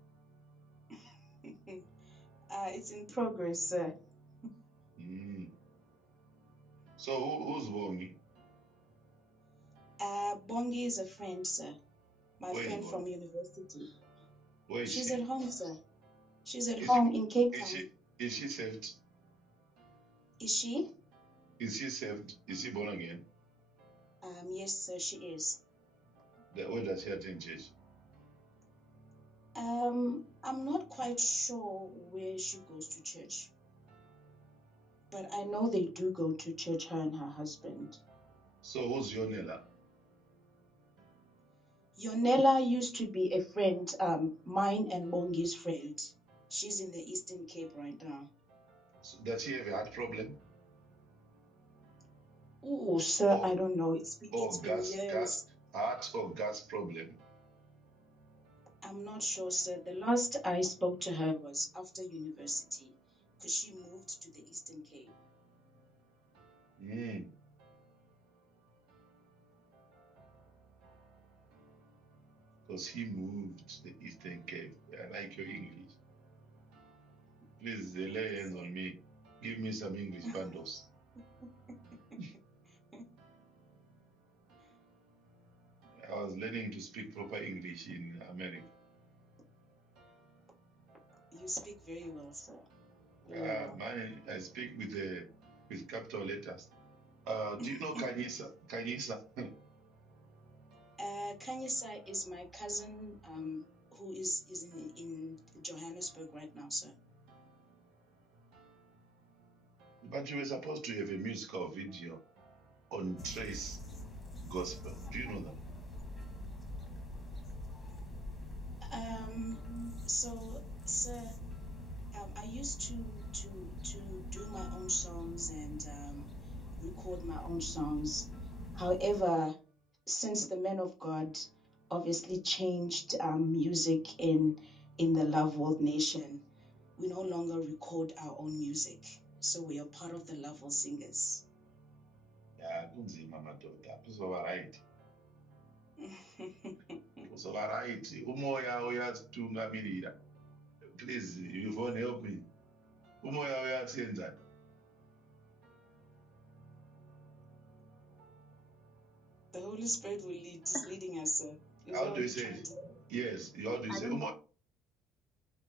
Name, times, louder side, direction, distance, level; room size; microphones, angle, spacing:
voice 1, 2.5-3.9 10.0-11.8 12.4-13.9 14.9-15.8 16.5-17.8 20.4-20.9 24.2-25.5 29.5-33.5 35.1-37.9 42.0-46.1 46.5-48.3 52.6-55.4 58.8-62.9 63.4-65.1 80.2-80.3 82.9-83.0 91.3-92.6 93.3-93.7 101.0-103.6 103.9-105.3 105.6-106.9 118.8-120.6 120.9-121.3 122.1-126.2 126.8-128.2 128.7-129.5 130.1-131.5 131.9-136.4 137.0-139.2 139.4-141.4 146.0-147.3 159.5-161.5 161.8-162.7, equal, 15° right, 1.4 m, -35 dB
voice 2, 5.0-5.5 7.0-8.1 12.5-13.0 14.7-15.2 16.8-17.0 17.5-17.8 18.2-18.9 21.6-23.2 26.5-27.7 38.6-39.6 49.0-50.3 53.3-53.5 54.3-55.3 55.7-57.0 66.8-67.2 72.7-75.7 77.6-78.9 79.4-80.8 82.2-82.3 86.1-88.6 93.3-95.2 95.7-96.5 97.3-99.5 110.1-112.2 112.9-113.8 114.5-115.5 142.6-143.7 144.1-144.6 147.3-150.1 151.0-152.4 153.2-154.3 161.9-162.6 163.1-164.3, right 3 dB, 75° right, 0.7 m, -39 dB
sound 1, 113.2-129.2, left 1 dB, 20° left, 1.1 m, -44 dB
voice 3, 163.9-164.3, left 1 dB, 5° left, 0.4 m, -40 dB
2.9 x 2.3 x 2.3 m
supercardioid pair, 75°, 0 cm